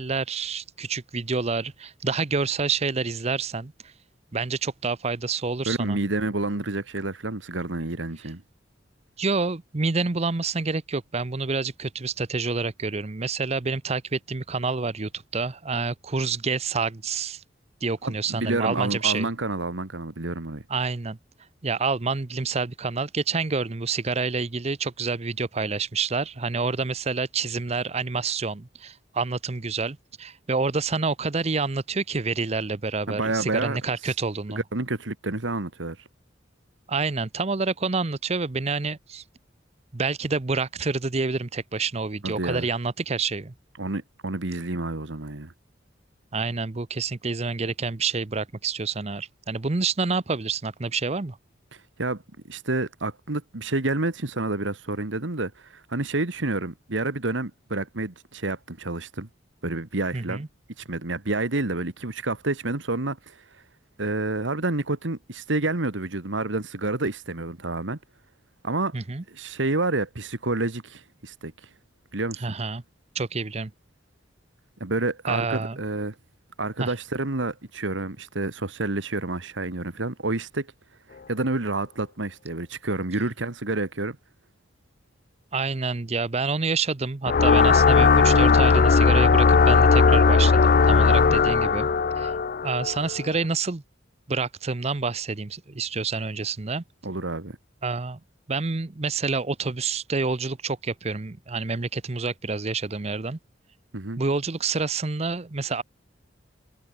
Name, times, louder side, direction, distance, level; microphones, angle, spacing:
voice 1, 0.0-3.9 4.3-6.0 9.2-17.4 17.8-19.3 20.7-21.2 21.6-34.6 36.9-39.2 39.9-43.5 46.3-51.4 60.1-60.5 68.9-69.2 72.4-72.8 73.1-73.7 75.2-75.8 76.8-76.9 85.5-91.9 92.2-92.3 92.6-93.8 94.3-96.8 97.8-98.2 98.5-103.4 104.2-105.8, right 4 dB, 35° right, 0.7 m, -28 dB
voice 2, 5.7-8.4 18.0-20.6 33.1-34.2 34.5-36.1 42.2-42.7 43.8-45.5 51.7-52.2 52.5-59.3 59.6-60.4 60.8-63.6 64.0-68.0 68.6-69.0 69.3-71.7 72.1-72.6 74.8-76.2 76.6-80.7 81.1-84.2 97.0-97.6 103.9-104.2, right 2 dB, 80° right, 1.8 m, -29 dB
sound 1, 87.3-93.3, left 5 dB, 50° left, 0.5 m, -18 dB
head